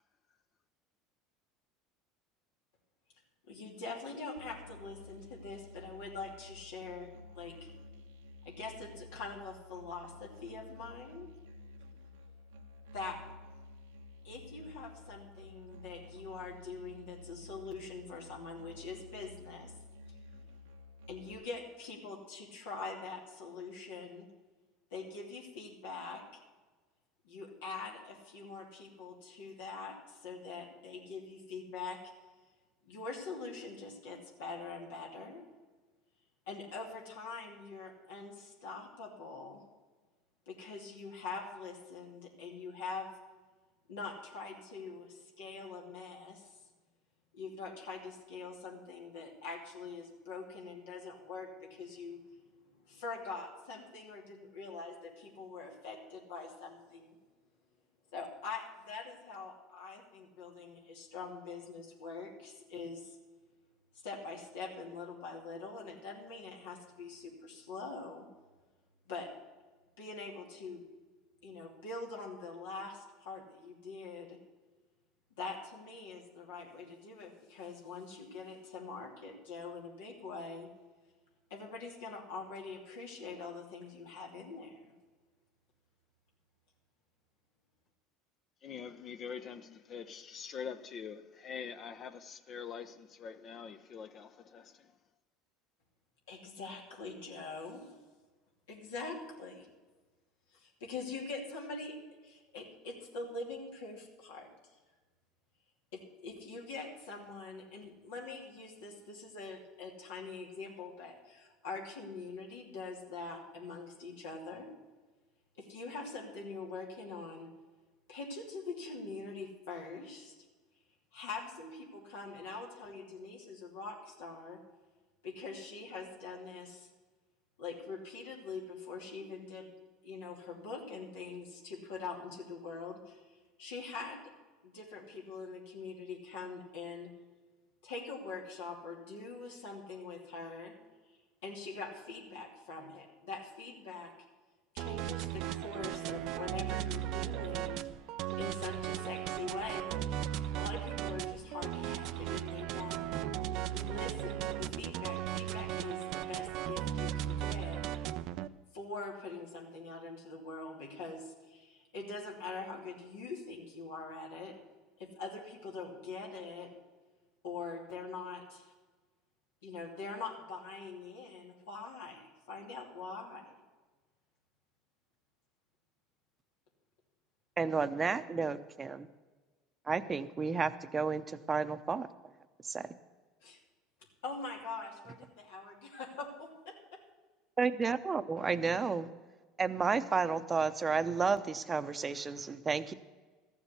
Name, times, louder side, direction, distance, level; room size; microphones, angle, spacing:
voice 1, 3.5-7.1 7.3-7.7 8.4-11.3 12.9-13.2 14.2-19.7 21.1-24.3 24.9-26.4 27.2-32.0 32.8-35.4 36.5-39.6 40.5-43.1 43.9-46.6 47.3-52.2 52.8-57.2 58.1-63.2 64.0-68.3 69.1-69.3 70.0-70.8 71.4-74.4 75.4-80.7 81.5-84.9 96.3-97.9 98.7-99.7 100.5-101.9 102.2-104.5 105.9-114.7 115.5-117.5 118.1-120.3 121.1-124.6 125.2-126.9 127.6-129.7 130.0-134.3 134.6-137.1 137.8-140.7 141.4-144.1 144.7-147.8 148.4-153.1 153.7-157.8 158.7-164.5 165.0-166.7 167.4-168.7 169.6-173.6 183.4-183.6 184.2-186.7, left 4 dB, 85° left, 2.6 m, -44 dB
Musical instrument, 4.4-21.3, left 2 dB, 90° right, 1.1 m, -52 dB
voice 2, 88.6-95.0, left 7 dB, 45° left, 0.7 m, -45 dB
sound 1, 144.8-158.5, right 12 dB, 65° right, 0.5 m, -37 dB
voice 3, 177.6-179.1 179.9-182.1 182.6-182.9 187.6-189.1 189.6-192.9, right 5 dB, 25° right, 0.8 m, -32 dB
13.5 x 7.3 x 8.1 m
supercardioid pair, 95°, 0 cm